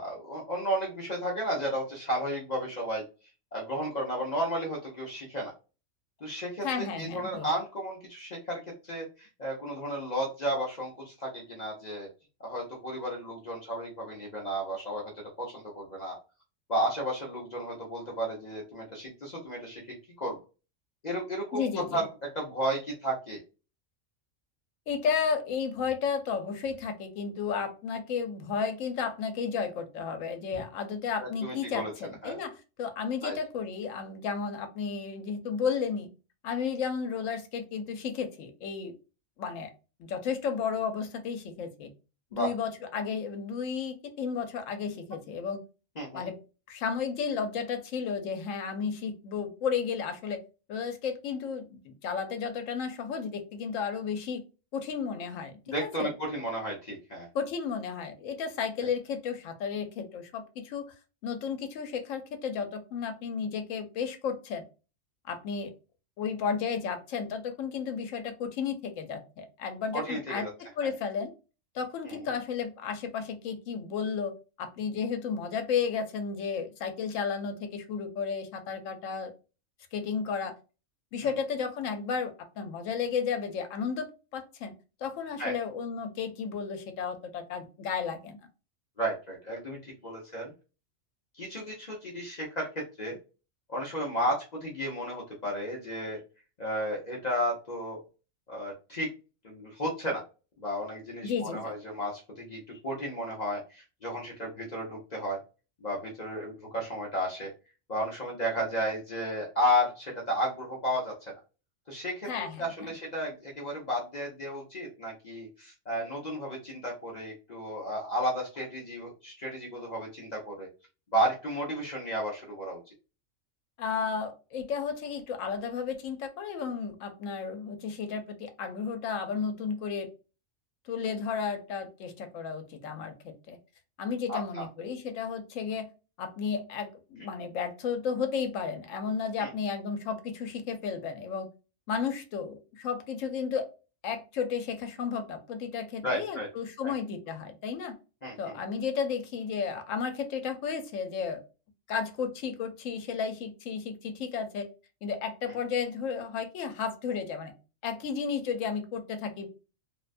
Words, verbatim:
আ অ অন্য অনেক বিষয় থাকে না যেটা হচ্ছে স্বাভাবিকভাবে সবাই আ গ্রহণ করে না বা নরমালি হয়তো কেউ শিখে না। তো হ্যাঁ, সেক্ষেত্রে হ্যাঁ, এই হ্যাঁ, ধরনের হ্যাঁ। আনকমন কিছু শেখার ক্ষেত্রে অ্যা কোন ধরনের লজ্জা বা সংকোচ থাকে কিনা? যে হয়তো পরিবারের লোকজন স্বাভাবিকভাবে নিবে না বা সবাই হয়তো এটা পছন্দ করবে না। বা আশেপাশের লোকজন হয়তো বলতে পারে যে, "তুমি এটা শিখতেছো, তুমি এটা শিখে কি করবা?" এর এরকম জি, জি, জি। কথার একটা ভয় কি থাকে? এটা এই ভয়টা তো অবশ্যই থাকে। কিন্তু আপনাকে ভয় কিন্তু আপনাকেই জয় করতে হবে। যে আদতে আপনি একদমই কি ঠিক বলেছেন। চাচ্ছেন, তাই হ্যাঁ, না? তো আমি যেটা রাইট। করি আম যেমন আপনি যেহেতু বললেনই, আমি যেমন রোলার স্কেট কিন্তু শিখেছি। এই মানে যথেষ্ট বড় অবস্থাতেই শিখেছি। দুই বাহ! বছর আগে দুই কি তিন বছর আগে শিখেছি এবং হুম, হুম। মানে সাময়িক যে লজ্জাটা ছিল যে হ্যাঁ, আমি শিখবো, পড়ে গেলে আসলে রোলার স্কেট কিন্তু চালাতে যতটা না সহজ, দেখতে কিন্তু আরো বেশি কঠিন মনে হয়। ঠিক দেখতে আছে? অনেক কঠিন মনে হয় ঠিক, হ্যাঁ। কঠিন মনে হয়। এটা হ্যাঁ, সাইকেলের ক্ষেত্রেও, সাঁতারের ক্ষেত্রেও সবকিছু নতুন কিছু শেখার ক্ষেত্রে যতক্ষণ না আপনি নিজেকে পেশ করছেন, আপনি ওই পর্যায়ে যাচ্ছেন, ততক্ষণ কিন্তু বিষয়টা কঠিনই থেকে যাচ্ছে। একবার যখন কঠিনই থেকে আয়ত্তে যাচ্ছে। করে হ্যাঁ। ফেলেন, তখন হুম, কিন্তু হুম। আসলে আশেপাশে কে কি বলল, আপনি যেহেতু মজা পেয়ে গেছেন যে সাইকেল চালানো থেকে শুরু করে সাঁতার কাটা, স্কেটিং করা, হুম, বিষয়টাতে যখন একবার আপনার মজা লেগে যাবে যে আনন্দ পাচ্ছেন, তখন হ্যাঁ। আসলে অন্য কে কি বলল সেটা অতটা কা গায়ে লাগে না। Right, right. একদমই ঠিক বলেছেন। কিছু, কিছু জিনিস শেখার ক্ষেত্রে অনেক সময় মাঝপথে গিয়ে মনে হতে পারে যে আ এটা তো আ ঠিক হচ্ছে না। বা অনেক জিনিস জি, জি, মনে জি। হয় যে মাঝপথে গিয়ে একটু কঠিন মনে হয় যখন সেটার ভেতরে ঢুকতে হয় বা ভেতরে ঢোকার সময়টা আসে। বা অনেক সময় দেখা যায় যে আর সেটাতে আগ্রহ পাওয়া যাচ্ছে না। তো সেক্ষেত্রে হ্যাঁ, কি হ্যাঁ, আসলে হ্যাঁ। সেটা একেবারে বাদ দেয়া দেওয়া উচিত? নাকি আ নতুনভাবে চিন্তা করে একটু আ আলাদা স্ট্র্যাটেজি স্ট্র্যাটেজিগতভাবে চিন্তা করে বা আরেকটু মোটিভেশন নিয়ে আবার শুরু করা উচিত? আ এটা হচ্ছে কি একটু আলাদাভাবে চিন্তা করা এবং আপনার হচ্ছে সেটার প্রতি আগ্রহটা আবার নতুন করে তুলে ধরাটা চেষ্টা করা উচিত আমার ক্ষেত্রে। আমি যেটা আচ্ছা। মনে করি সেটা হচ্ছে গিয়ে আপনি এক মানে ব্যর্থ তো হতেই পারেন। এমন না যে হুম, আপনি একদম সবকিছু শিখে ফেলবেন এবং মানুষ তো সবকিছু কিন্তু এক চোটে শেখা সম্ভব না। প্রতিটা ক্ষেত্রেই রাইট, রাইট। একটু হ্যাঁ। সময় দিতে হয়, তাই না? হুম, তো হুম। আমি যেটা দেখি যে আমার ক্ষেত্রে এটা হয়েছে যে কাজ করছি, করছি, সেলাই শিখছি, শিখছি ঠিক আছে। কিন্তু একটা হুম, পর্যায়ে ধরে হয় কি হাঁফ ধরে যায়। মানে একই জিনিস যদি আমি করতে থাকি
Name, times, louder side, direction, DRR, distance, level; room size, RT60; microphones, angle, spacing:
voice 1, 0.0-3.0 3.5-5.5 6.2-12.1 12.4-15.1 15.4-16.2 16.7-19.8 20.2-20.4 21.0-22.1 22.3-23.4 31.2-31.9 32.2-32.4 33.2-33.4 42.3-42.5 46.0-46.3 55.7-57.3 69.9-70.5 72.1-72.3 81.2-81.3 85.4-85.5 89.0-90.5 91.3-93.2 93.7-96.2 96.6-98.0 98.5-99.1 99.4-100.2 100.6-105.4 105.8-107.5 107.9-111.3 111.9-112.3 112.6-120.7 121.1-122.8 134.3-134.7 139.4-139.5 146.0-146.5 146.8-147.0 148.2-148.6, equal, 50° left, -2 dB, 0.5 m, -33 dB
voice 2, 6.6-7.5 21.5-22.0 24.9-36.1 36.4-38.9 39.4-39.7 40.0-41.9 42.3-45.6 46.1-46.4 46.7-50.4 50.7-54.4 54.7-55.5 55.8-56.1 57.3-60.9 61.2-64.6 65.2-65.7 66.2-71.3 71.7-74.3 74.6-79.3 79.9-80.5 81.1-84.7 85.0-88.4 101.2-101.7 112.3-112.6 123.8-130.1 130.9-133.6 134.0-135.9 136.2-141.5 141.9-143.7 144.0-147.9 148.4-151.4 151.9-154.7 155.0-157.5 157.8-159.5, left 6 dB, 75° left, 7 dB, 0.9 m, -33 dB
2.6 x 2.1 x 2.4 m, 0.32 s
omnidirectional pair, 1.4 m